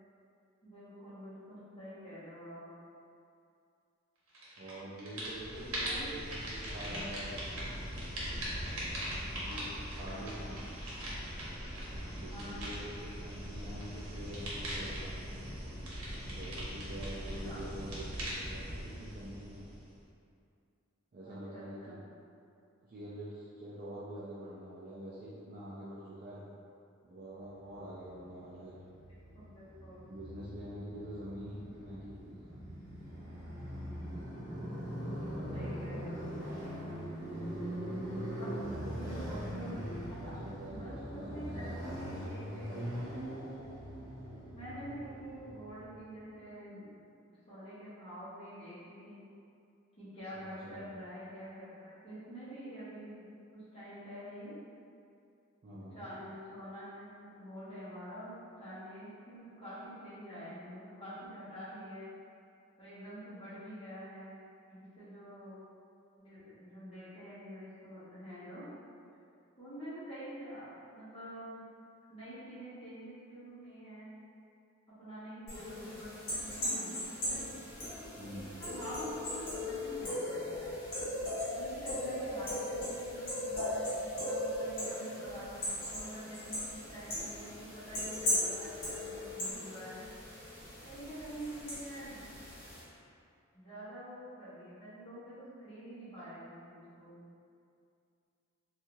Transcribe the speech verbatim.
बिल्कुल, बिल्कुल सही कह रहे हो आप। और ये देखिए कि खाना ये खाना हाँ हाँ। इसलिए इंसान की सेहत भी रहता है। तो क्या है कि हाँ जो इतनी कमी है ऐसा लग रहा है अच्छा। कि चीज़ें जो जिससे तो और भी आगे बढ़ना वाला है वैसे ही कितना आगे बढ़ चुका है, दोबारा और आगे बढ़ने वाला है। बिल्कुल बिल्कुल। बिजनेस लेने के लिए तो ज़मीन ही कितनी महंगी हो गई है। बिल्कुल सही कह रहे हो। अब क्या चल रहा है, क्या चल रहा है आजकल आपके साथ? ऐसा भी है कि मैंने भी गोल्ड की जैसे सोने के भाव भी देख रही थी कि क्या बढ़ अच्छा। चढ़ रहा है, क्या कैसा है, तो इसमें भी अभी कुछ टाइम पहले ही हाँ। चा- सोना है, गोल्ड है हमारा, और चांदी है, इसमें भी काफी चेंज आए हैं, मतलब काफी घटा भी है और एकदम से बढ़ भी गया है। जिससे जो नि- जो लेते हैं इन्वेस्टर हैं जो, उनमें भी कई अ, मतलब नई चीजें चेंजेस भी हुई हैं, अपनाने की जरूरत पड़ रही है, जिससे हम्म। इसका भाव मतलब बदल ही जाता है। जैसे अगर ये हाई चल रहा है तो इसका मतलब एकदम से आज सोना जैसे किसी टाइम पे लग रहा है कि चल रहा था, एकदम से गिर रहा है। कहीं ना कहीं ये चीजें ज्यादा वो कर रही है, ताकि लोग देखो खरीद ही नहीं पा रहे हैं उस चीज को।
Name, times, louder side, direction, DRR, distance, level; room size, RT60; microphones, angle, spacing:
voice 1, 0.6-2.7 5.8-6.1 9.9-10.6 12.3-12.7 17.4-17.6 21.2-22.0 28.4-28.5 29.3-30.0 35.2-36.5 38.4-38.5 39.0-40.4 40.7-43.0 44.5-47.0 47.5-49.2 50.0-53.2 53.5-54.5 55.9-62.1 62.8-64.4 64.7-65.6 66.2-68.7 69.6-71.6 72.1-74.2 74.9-76.9 78.2-80.7 81.5-90.0 90.8-92.3 93.5-97.1, equal, 30° left, -14 dB, 0.9 m, -47 dB
sound 1, 4.3-4.7 5.0-20.0, equal, 85° right, 0.8 m, -40 dB
voice 2, 4.6-7.7 9.3-10.6 12.1-15.4 16.3-19.7 21.1-22.0 22.9-26.5 27.0-28.8 30.1-32.5 38.6-39.4 40.2-41.7 42.5-43.2 50.6-50.8 55.6-56.1 78.2-78.5, equal, 45° right, -8 dB, 0.3 m, -46 dB
Motorcycle, 27.8-46.0, equal, 20° right, 0.9 m, -42 dB
sound 2, 75.5-92.8, left 1 dB, 45° left, 1.2 m, -38 dB
2.6 x 2.4 x 2.9 m, 2.5 s
head